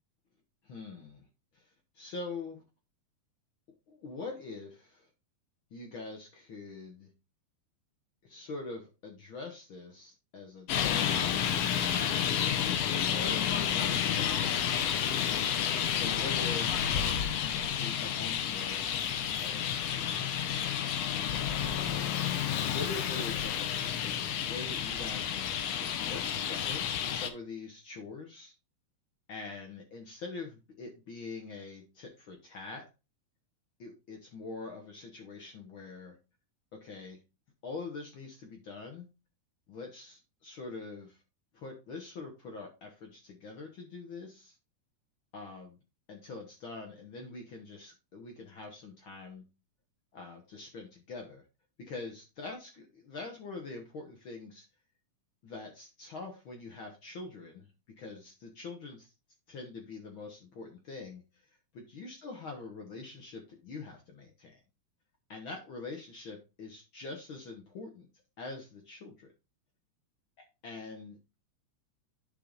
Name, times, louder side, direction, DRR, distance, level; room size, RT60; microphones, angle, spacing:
voice 1, 0.6-1.2 1.5-1.7 1.9-2.6 3.9-5.1 5.7-7.1 8.2-12.1 12.6-15.1 15.9-17.1 17.5-18.9 19.4-28.5 29.3-32.9 33.8-36.2 36.7-37.2 37.6-39.1 39.7-41.2 41.5-44.6 45.3-45.8 46.1-49.4 50.1-51.4 51.8-54.7 55.4-57.7 58.0-59.1 59.5-64.6 65.3-68.1 68.4-69.3 70.6-71.2, left 3 dB, 70° left, 2 dB, 1.2 m, -44 dB
Traffic noise roadway noise, 10.7-27.3, left 9 dB, 85° left, 1.4 m, -30 dB
10.5 x 5.5 x 2.5 m, 0.27 s
omnidirectional pair, 3.9 m